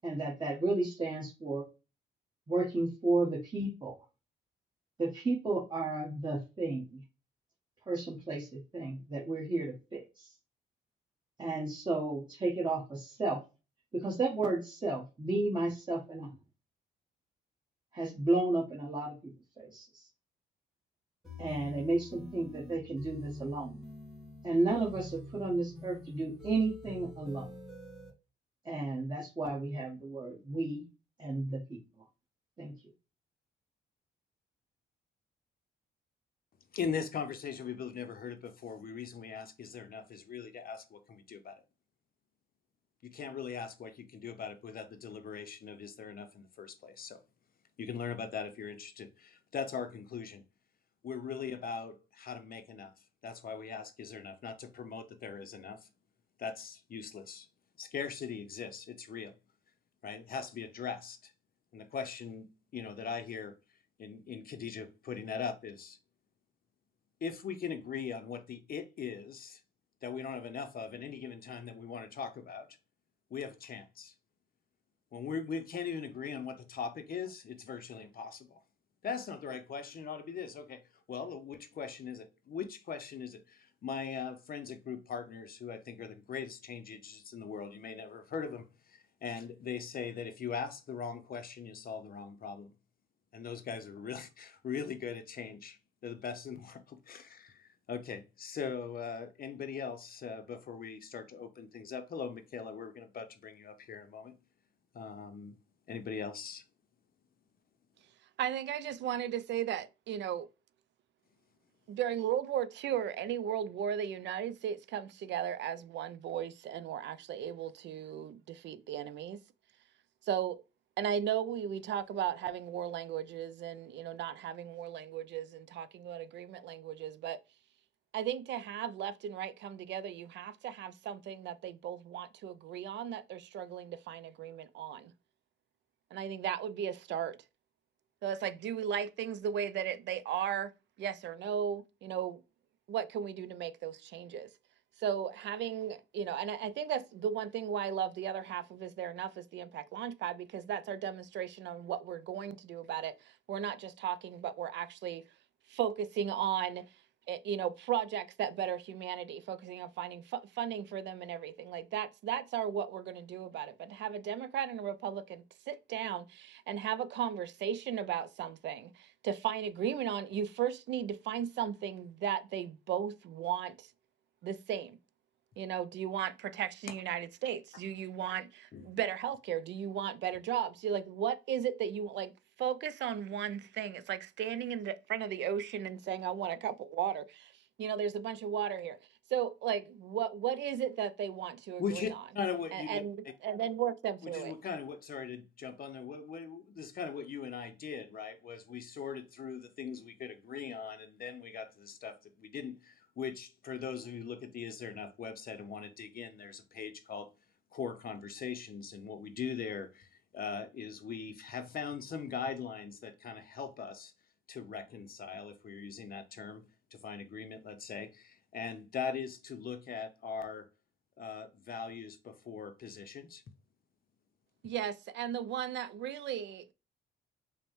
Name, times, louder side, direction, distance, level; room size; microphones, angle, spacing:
voice 1, 0.0-1.6 2.5-3.9 5.0-7.0 7.9-10.3 11.4-13.4 13.9-16.3 17.9-19.3 19.6-20.1 21.4-23.8 24.4-27.5 28.6-30.8 31.2-31.8 32.6-32.7, right 2 dB, 20° right, 1.2 m, -33 dB
sound 1, 21.2-28.1, left 2 dB, ahead, 1.9 m, -47 dB
voice 2, 36.7-41.6 43.0-47.2 47.8-50.4 51.0-52.9 53.2-55.9 56.4-57.5 57.8-59.3 60.0-61.3 61.7-63.5 64.0-66.0 67.2-69.6 70.0-72.7 73.3-74.1 75.1-78.6 79.0-80.8 81.1-92.7 93.3-95.8 96.0-104.4 104.9-105.6 105.9-106.6 178.7-178.9 191.8-193.0 194.3-207.3 207.7-214.1 214.5-220.7 221.2-223.4, left 6 dB, 50° left, 0.6 m, -41 dB
voice 3, 108.4-110.5 111.9-119.4 120.2-120.6 121.0-127.4 128.1-135.1 136.1-137.4 138.2-140.7 141.0-142.4 142.9-144.5 145.0-155.2 155.7-156.9 157.3-173.9 174.4-175.0 175.6-182.3 182.6-187.5 187.8-189.0 189.3-192.2 192.7-194.5 224.6-226.7, right 9 dB, 65° right, 0.4 m, -36 dB
5.1 x 2.1 x 3.0 m
cardioid pair, 90°, 20 cm